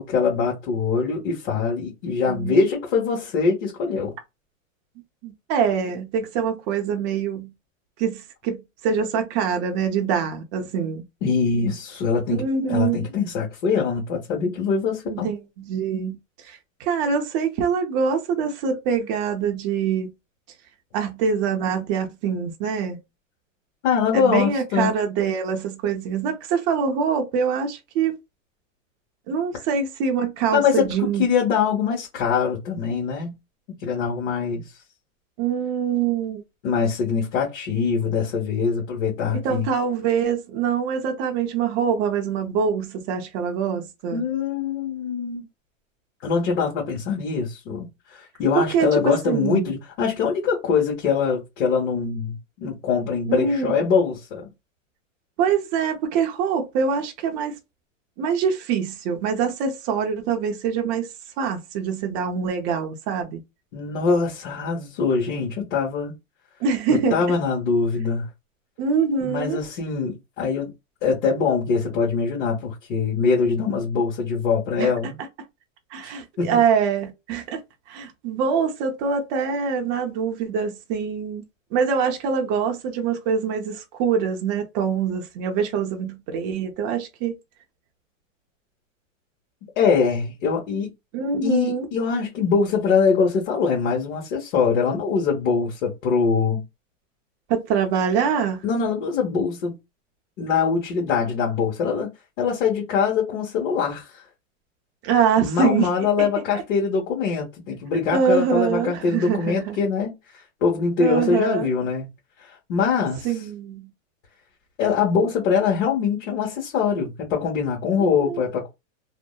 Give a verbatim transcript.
que ela bata o olho e fale, e já veja que foi você que escolheu. É, tem que ser uma coisa meio que, s- que seja a sua cara, né? De dar, assim. Isso, ela tem que, ela tem Uhum, que pensar que foi ela, não pode saber que foi você, não. entendi. Cara, eu sei que ela gosta dessa pegada de artesanato e afins, né? Ah, ela É bem a gosta. cara dela, essas coisinhas. Não, porque você falou roupa, eu acho que. Não sei se uma Ah, mas calça é porque eu jeans. queria dar algo mais caro também, né? Eu queria dar algo mais, Hum, mais significativo dessa vez, aproveitar então, que. talvez não exatamente uma roupa, mas uma bolsa, você acha que ela gosta? Hum, eu não tinha parado para pensar nisso. E eu acho que Porque, ela tipo gosta assim. muito. de- Acho que a única coisa que ela, que ela não, não compra em brechó é hum, bolsa. Pois é, porque roupa eu acho que é mais, mais difícil, mas acessório talvez seja mais fácil de você dar um legal, sabe? Nossa, arrasou, gente. Eu tava, eu tava na dúvida. Mas Uhum. assim, aí eu, é até bom, porque você pode me ajudar, porque medo de dar umas bolsas de vó para ela. É, bolsa, eu tô até na dúvida, assim. Mas eu acho que ela gosta de umas coisas mais escuras, né? Tons, assim. Eu vejo que ela usa muito preto. Eu acho que. É, eu, e, e Uhum. eu acho que bolsa para ela, igual você falou, é mais um acessório. Ela não usa bolsa pro. Pra trabalhar? Não, não, ela não usa bolsa na utilidade da bolsa. Ela, ela sai de casa com o celular. Ah, Mal, sim. mal ela leva carteira e documento. Tem que brigar com ela para levar Aham. carteira e documento, porque, né? Povo do interior você já Aham. viu, né? Mas Sim. ela- a bolsa para ela realmente é um acessório. É para combinar com roupa, é para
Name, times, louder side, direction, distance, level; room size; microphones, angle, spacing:
voice 1, 0.0-4.1 11.2-12.4 12.7-15.3 23.8-24.9 30.5-33.4 33.8-34.7 36.6-39.7 44.1-45.4 46.2-54.5 63.7-66.1 67.1-68.3 69.2-70.7 71.0-75.2 76.0-76.1 76.4-76.6 89.8-90.9 91.4-96.6 98.6-99.8 100.4-102.1 102.4-104.2 105.4-112.1 112.4-113.3 114.8-118.7, left 5 dB, 60° left, 1.1 m, -23 dB
voice 2, 2.3-2.6 5.2-7.5 8.0-11.0 12.3-13.0 15.1-15.4 15.7-16.2 16.5-20.1 20.9-23.0 24.1-28.2 29.3-31.2 35.4-36.4 39.3-44.2 48.5-49.7 53.3-53.7 55.4-57.6 58.2-61.1 61.4-63.4 66.6-67.2 68.8-69.6 74.8-74.9 75.9-77.6 77.9-81.4 81.7-87.3 91.1-91.9 97.5-98.6 105.0-105.9 108.1-109.8 111.0-111.7 113.2-113.9 118.0-118.5, right 6 dB, 35° right, 0.6 m, -24 dB
2.7 x 2.0 x 2.2 m
supercardioid pair, 145°, 39 cm